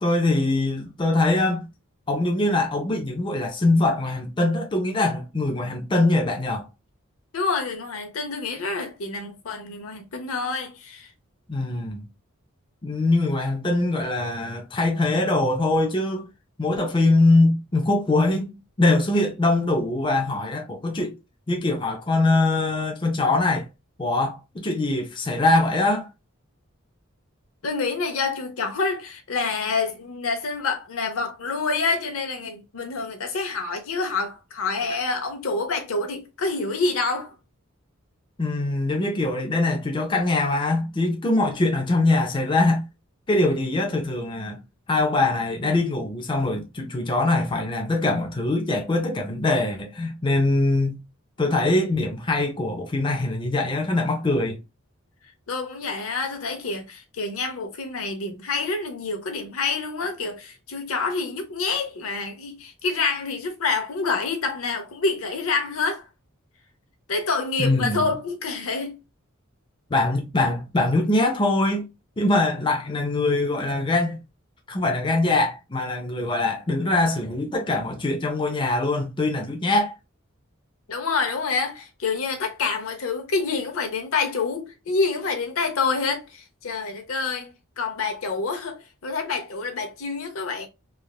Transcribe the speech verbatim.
tôi thì tôi thấy um, ông giống như là ông bị những gọi là sinh vật ngoài hành tinh đó, tôi nghĩ là người ngoài hành tinh nhỉ bạn nhỉ. Đúng rồi, người ngoài hành tinh tôi nghĩ rất là chỉ là một phần người ngoài hành tinh thôi. Ừm, như người ngoài hành tinh gọi là thay thế đồ thôi chứ mỗi tập phim khúc cuối đều xuất hiện đông đủ và hỏi là ủa có chuyện, như kiểu hỏi con ờ, con chó này, ủa có chuyện gì xảy ra vậy á. Tôi nghĩ là do chuột chỏ là là sinh vật, là vật nuôi á, cho nên là người, bình thường người ta sẽ hỏi, chứ họ hỏi ờ, ông chủ bà chủ thì có hiểu gì đâu. Ừm, giống như kiểu này, đây là chú chó căn nhà mà chứ cứ mọi chuyện ở trong nhà xảy ra cái điều gì á, thường thường là hai ông bà này đã đi ngủ xong rồi chú, chú chó này phải làm tất cả mọi thứ, giải quyết tất cả vấn đề, nên tôi thấy điểm hay của bộ phim này là như vậy á, rất là mắc cười. Tôi cũng vậy á, tôi thấy kiểu kiểu nha, bộ phim này điểm hay rất là nhiều, có điểm hay luôn á, kiểu chú chó thì nhút nhát mà cái, cái răng thì lúc nào cũng gãy, tập nào cũng bị gãy răng hết, tới tội nghiệp mà thôi Ừm, cũng kệ. bản bản bản nhút nhát thôi nhưng mà lại là người gọi là gan, không phải là gan dạ mà là người gọi là đứng ra xử lý tất cả mọi chuyện trong ngôi nhà luôn, tuy là nhút nhát. Đúng rồi, đúng rồi á, kiểu như là tất cả mọi thứ cái gì cũng phải đến tay chú, cái gì cũng phải đến tay tôi hết. Trời đất ơi, còn bà chủ á, tôi thấy bà chủ là bà chill nhất các bạn.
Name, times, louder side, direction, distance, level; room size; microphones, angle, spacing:
voice 1, 0.0-1.7 2.1-6.7 11.5-12.0 12.8-16.3 16.6-21.1 21.5-23.7 24.0-26.1 38.4-42.8 43.3-44.6 44.9-51.0 51.4-54.6 67.6-68.1 69.9-71.9 72.2-74.2 74.7-79.9, left 2 dB, 20° left, 0.4 m, -23 dB
voice 2, 7.3-11.1 27.6-37.3 55.5-66.1 67.1-69.0 80.9-87.5 87.8-90.7, left 4 dB, 80° left, 0.7 m, -27 dB
3.3 x 2.3 x 2.2 m
head